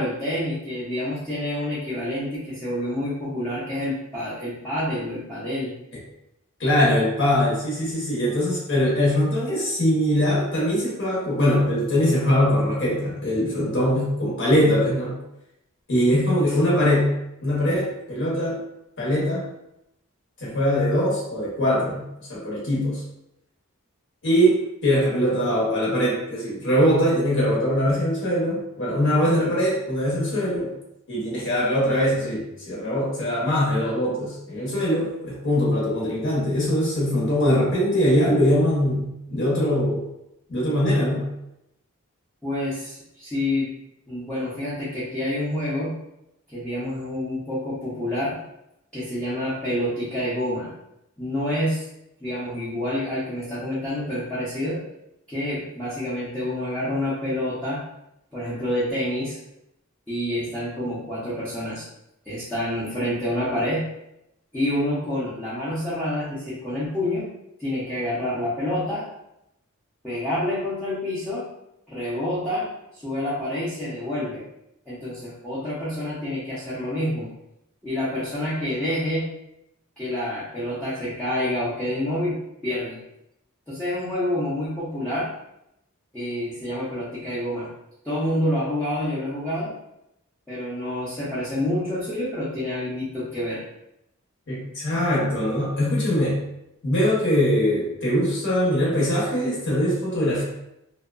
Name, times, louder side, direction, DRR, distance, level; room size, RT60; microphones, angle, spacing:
voice 1, 0.0-5.7 42.4-43.7 44.1-45.9 46.5-48.4 48.9-50.7 51.2-51.9 52.2-54.8 55.3-57.8 58.3-59.4 60.1-61.9 62.3-63.8 64.5-67.3 67.6-69.1 70.0-71.5 71.9-72.7 72.9-74.4 74.9-77.3 77.8-79.3 80.0-82.4 82.6-83.0 83.7-85.3 86.1-87.7 88.0-89.7 90.5-93.6, left 1 dB, 5° left, -12 dB, 0.6 m, -28 dB
voice 2, 6.6-15.2 15.9-17.1 17.4-18.6 19.0-19.4 20.4-23.0 24.2-30.7 31.1-40.0 40.5-41.3 94.5-96.4 96.8-100.4, equal, 60° left, -5 dB, 1.0 m, -22 dB
2.7 x 2.2 x 2.4 m, 0.84 s
head